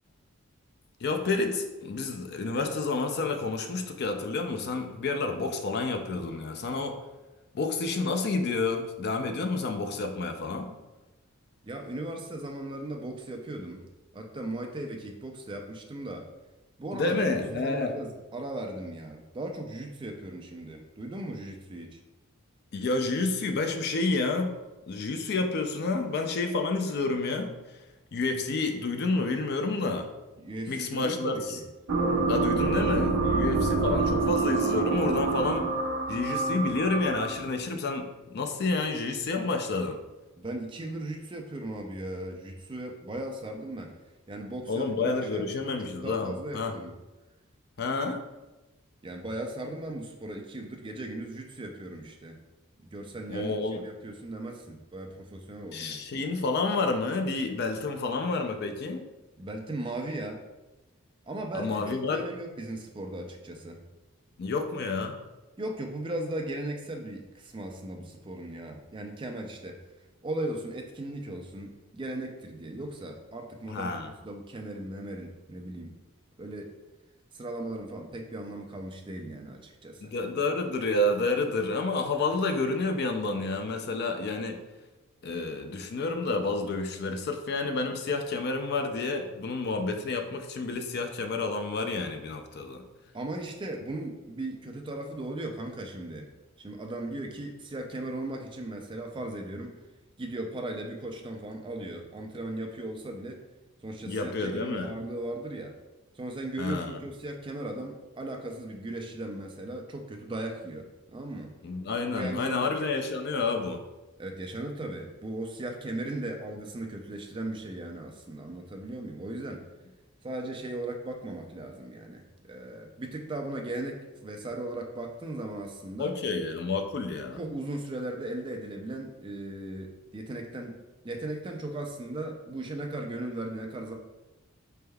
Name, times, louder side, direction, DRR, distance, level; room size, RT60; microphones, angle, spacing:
voice 1, 1.0-7.0 7.5-10.7 16.9-18.0 22.7-24.5 24.9-27.5 28.1-30.1 30.7-31.6 32.3-35.6 36.1-40.0 44.7-46.7 47.8-48.2 53.3-53.8 55.7-59.1 61.5-62.2 64.4-65.2 73.7-74.1 80.0-84.6 85.2-92.8 104.0-104.9 106.6-107.0 111.6-113.8 126.0-127.4, left 3 dB, 45° left, 5 dB, 0.4 m, -29 dB
voice 2, 11.6-13.8 14.1-16.3 16.8-17.4 17.6-22.0 30.4-31.6 40.4-43.9 44.3-45.7 46.0-46.9 49.0-52.4 52.9-56.3 59.4-60.4 61.3-63.8 65.6-69.8 70.2-75.9 76.4-76.7 77.3-80.1 93.1-96.3 96.6-99.8 100.2-103.4 103.8-105.7 106.2-111.5 112.1-112.7 114.2-119.6 120.2-126.1 127.4-130.8 131.0-133.9, right 1 dB, 20° right, 2 dB, 0.4 m, -37 dB
sound 1, 31.9-37.5, right 3 dB, 75° right, 0.9 m, -27 dB
4.3 x 3.3 x 2.3 m, 1.1 s
head